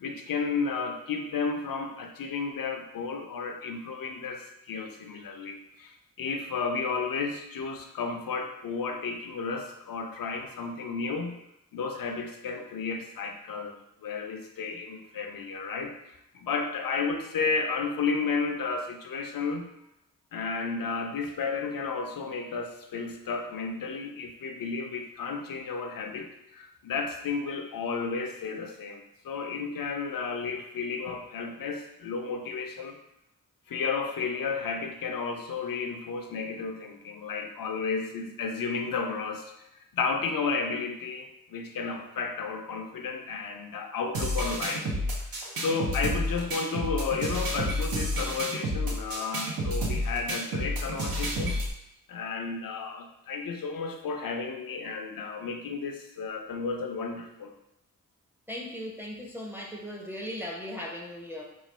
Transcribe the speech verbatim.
which can uh, keep them from achieving their goal or improving their skills similarly. If uh, we always choose comfort over taking risk or trying something new, those habits can create cycle where we stay in familiar, right? But I would say unfulfillment uh, situation, and uh, this pattern can also make us feel stuck mentally if we believe we can't change our habit. That thing will always stay the same. So it can uh, lead feeling of helplessness, low motivation, fear of failure. Habit can also reinforce negative thinking, like always is assuming the worst, doubting our ability, which can affect our confidence and uh, outlook on life. So I would just want to, uh, you know, conclude this conversation. Uh, so we had a great conversation, and uh, thank you so much for having me and uh, making this uh, conversation wonderful. Thank you. Thank you so much. It was really lovely having you here.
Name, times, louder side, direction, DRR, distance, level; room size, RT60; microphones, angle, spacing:
voice 1, 0.0-11.4 11.7-15.9 16.3-19.7 20.3-33.0 33.7-39.5 39.9-44.9 45.6-51.6 52.1-57.5, left 5 dB, 70° left, 4 dB, 0.6 m, -32 dB
sound 1, 44.1-51.7, equal, 85° right, 0.9 m, -30 dB
voice 2, 58.5-61.4, left 1 dB, 5° right, -1 dB, 0.5 m, -38 dB
3.1 x 2.3 x 4.2 m, 0.83 s
wide cardioid pair, 85°, 35 cm